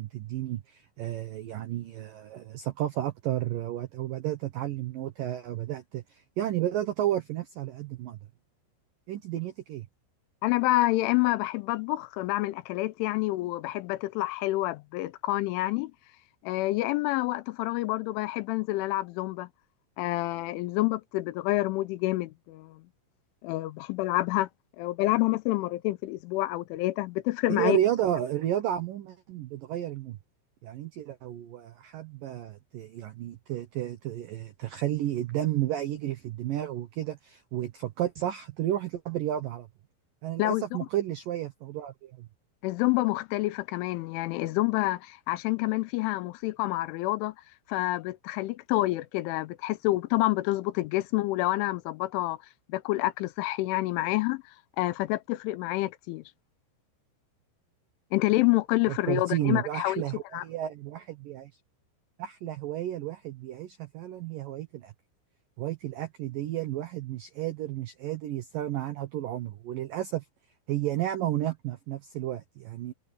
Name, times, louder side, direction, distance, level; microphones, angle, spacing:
voice 1, 0.0-8.2 9.1-9.9 27.5-30.2 30.6-39.7 40.2-42.3 58.9-61.5 62.2-64.9 65.6-70.2 70.7-72.9, right 12 dB, 80° right, 1.9 m, -32 dB
voice 2, 10.4-15.9 16.4-19.5 20.0-22.8 23.4-24.5 24.8-27.8 40.4-40.6 42.6-47.3 47.7-52.4 52.7-54.4 54.8-56.2 58.1-60.0 60.3-60.4, left 19 dB, 85° left, 3.1 m, -28 dB
omnidirectional pair, 5.6 m